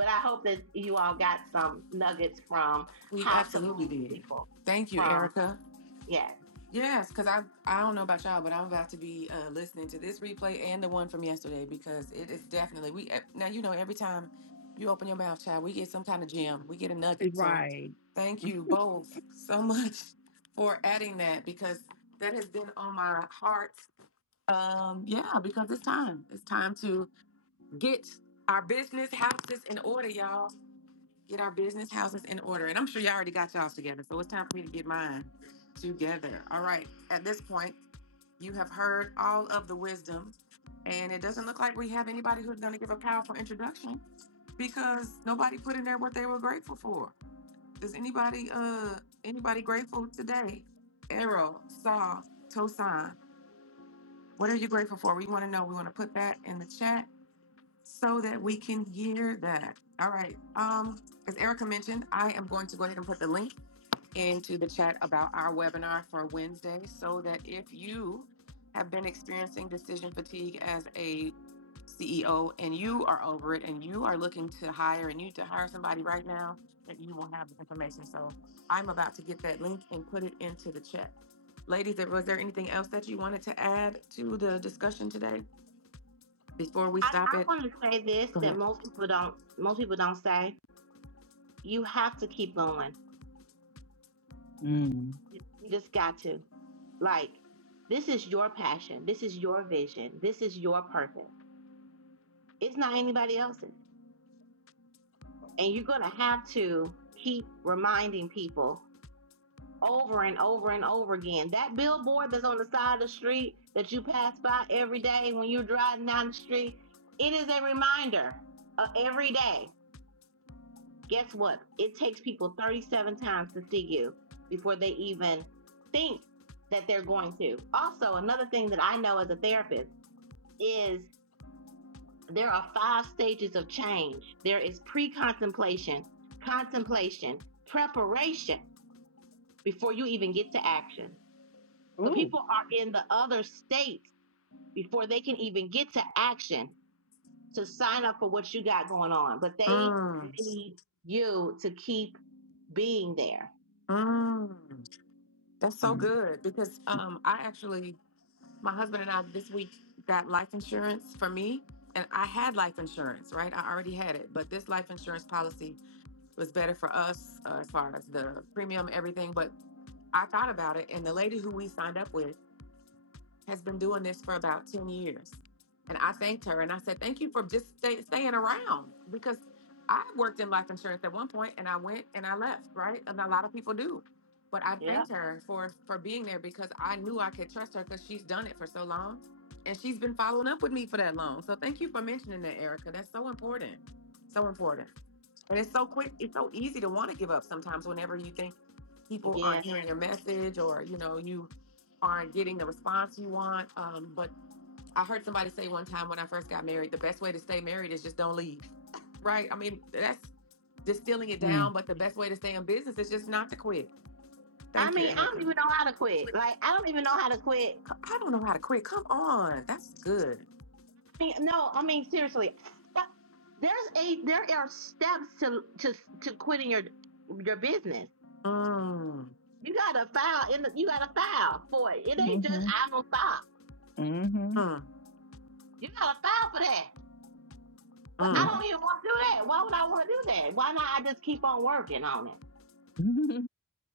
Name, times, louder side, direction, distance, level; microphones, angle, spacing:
voice 1, 0.0-3.8 4.1-4.4 5.0-5.3 6.1-6.4 87.0-90.5 91.6-92.9 95.6-96.4 97.0-97.3 97.9-101.3 102.6-103.7 105.6-108.8 109.8-116.8 117.2-118.4 118.8-119.7 121.1-124.1 124.5-125.5 125.9-126.2 126.7-129.9 130.6-131.1 132.3-136.0 136.4-137.4 137.7-138.6 139.6-141.2 142.0-144.0 144.8-146.7 147.5-149.9 150.4-150.8 151.0-152.1 152.7-153.5 184.8-185.1 199.2-199.6 214.8-217.8 221.2-223.1 223.6-226.9 227.3-228.1 229.6-233.4 235.8-236.9 238.2-242.4, right 3 dB, 65° right, 5.9 m, -29 dB
voice 2, 3.1-4.2 4.7-5.6 6.7-14.3 14.8-17.2 17.4-17.6 18.2-19.0 19.5-19.9 20.6-21.8 22.2-23.7 24.5-26.2 26.5-27.0 27.8-28.0 28.5-30.5 31.3-35.2 35.8-36.8 37.1-37.7 38.4-40.2 40.9-44.0 44.6-47.1 47.8-49.0 49.2-50.6 51.1-51.6 51.8-52.2 52.6-53.1 54.4-57.0 58.0-59.7 60.0-60.9 61.3-63.5 64.1-68.2 68.7-71.3 72.0-76.5 77.0-77.4 77.7-78.3 78.7-79.1 79.4-80.5 80.9-81.1 81.7-85.4 86.6-87.5 88.3-88.6 149.7-150.3 153.9-154.5 155.6-157.9 158.6-159.7 160.1-161.6 161.9-165.7 166.4-167.1 167.4-169.5 170.1-172.3 173.5-175.2 175.9-178.8 179.3-179.4 179.9-184.0 184.5-187.8 188.1-189.2 189.7-193.7 194.4-194.8 195.5-198.5 199.1-201.4 202.0-204.3 205.0-208.5 209.2-210.1 210.9-213.9 214.7-215.4 218.1-219.8 220.1-220.4 228.4-229.2 234.6-234.8 238.2-238.5, left 3 dB, 65° left, 2.9 m, -32 dB
voice 3, 17.2-17.9 18.4-18.8 94.6-95.2 142.0-142.3 155.8-156.1 211.4-211.7 232.2-232.7 234.0-234.6 238.3-238.6 243.0-243.5, left 2 dB, 45° left, 2.3 m, -30 dB
head